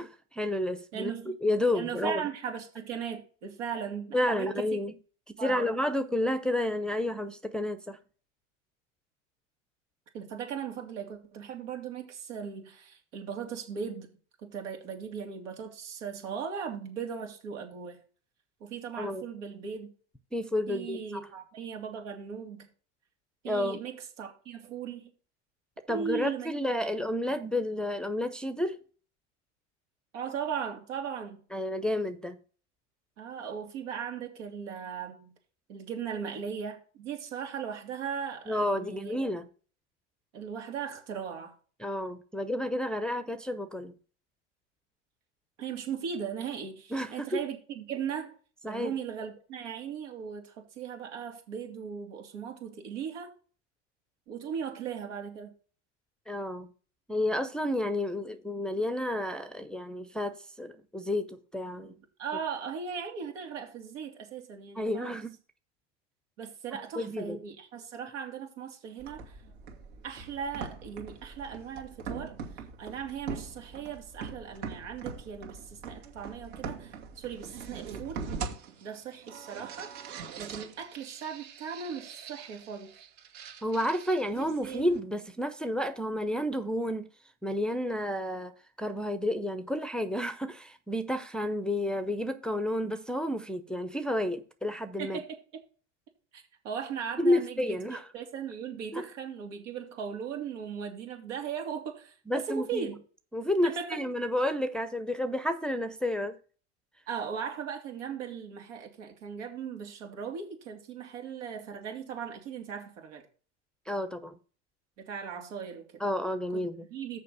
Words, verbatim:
حلو الاسم لأنه ف يا دوب لأنه فعلًا آه. حبشتكنات، فعلًا فعلًا حاولت أيوه، أفتكر كتير على آه. بعضه وكلّها كده يعني أيوه حبشتكنات صح. فده كان المفضل ليّا، كنت باحب برضه mix ال البطاطس بيض، كنت ب باجيب يعني بطاطس صوابع ببيضة مسلوقة جواها، وفي طبعًا آه. فول بالبيض، في فول بالبيض في صح. طعمية بابا غنوج، في آه. mix طعمية فول، طب كل جرّبتِ ما ال ييجي الأومليت بال الأومليت شيدر؟ آه طبعًا، طبعًا. أيوه جامد ده. آه، وفي بقى عندك ال الجبنة المقلية، دي الصراحة لوحدها آه، دي يعني جميلة. لوحدها اختراع. آه، كنت باجيبها كده أغرقها كاتشب وآكلها. هي مش مفيدة نهائي، يعني تخيلي بتجيبي الجبنة صحيح. الرومي الغلبانة يا عيني وتحطيها بقى في بيض وبقسماط وتقليها، وتقومي واكلاها بعد كده. آه، هي أصلًا يعني م مليانة يعني fats وزيت وبتاع آه، هي يا عيني هتغرق في الزيت أساسًا يعني أيوه. خلاص. بس لأ تحفة يعني، إحنا الصراحة عندنا في مصر هنا أحلى يعني أحلى أنواع الفطار، أي نعم هي مش صحية بس أحلى الأنواع، عندك يعني باستثناء الطعمية وكده سوري باستثناء الفول، ده صحي الصراحة، لكن الأكل الشعبي بتاعنا مش صحي خالص. هو عارفة يعني هو مفيد، بس في نفس الوقت هو مليان دهون، مليان كربوهيدرا يعني كل حاجة بيتخّن، بي بيجيب القولون، بس هو مفيد، يعني فيه فوايد إلى حدٍ ما. هو إحنا مفيد قعدنا نكبت نفسيًا. فيه أساسًا ويقول بيتخن وبيجيب القولون ومودينا في داهية و بس بس مفيد، مفيد. مفيد نفسيًا، ما أنا باقول لِك عشان بيخ بيحسّن النفسية بس. آه، وعارفة بقى كان جنب المح ك كان جنب الشبراوي كان في محل فرغلي، طبعًا أكيد أنتِ عارفة فرغلي. آه طبعًا. بتاع العصاير وكده، آه، آه، جميل كنتِ ده. تجيبي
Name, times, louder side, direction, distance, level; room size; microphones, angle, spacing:
voice 1, 0.0-1.1 1.4-2.2 4.1-4.9 5.3-8.0 19.0-19.2 20.3-21.2 23.5-23.8 25.9-28.8 31.5-32.4 38.5-39.5 41.8-43.9 46.9-47.4 48.6-48.9 56.3-56.7 57.1-61.9 64.8-65.3 67.0-67.4 83.6-87.1 87.4-88.5 88.8-95.2 97.2-98.0 98.9-99.1 102.3-102.9 103.3-106.4 113.9-114.3 116.0-116.9, left 1 dB, ahead, 0.6 m, -31 dB
voice 2, 0.9-1.3 1.7-4.7 5.4-5.7 10.1-14.1 14.4-18.0 18.6-19.9 20.7-22.7 23.4-25.1 25.9-26.6 27.3-27.4 30.1-31.4 33.2-35.3 35.7-39.2 40.3-41.5 45.6-48.3 48.7-53.3 54.3-55.5 62.2-65.2 66.4-69.4 70.0-72.3 72.8-78.3 78.8-82.9 95.0-95.4 96.3-103.0 103.6-104.0 107.1-113.2 115.0-116.0 116.5-116.6 116.9-117.2, right 7 dB, 75° right, 3.2 m, -38 dB
sound 1, 69.0-85.0, right 6 dB, 60° right, 2.6 m, -42 dB
6.9 x 5.5 x 6.8 m
supercardioid pair, 115°, 36 cm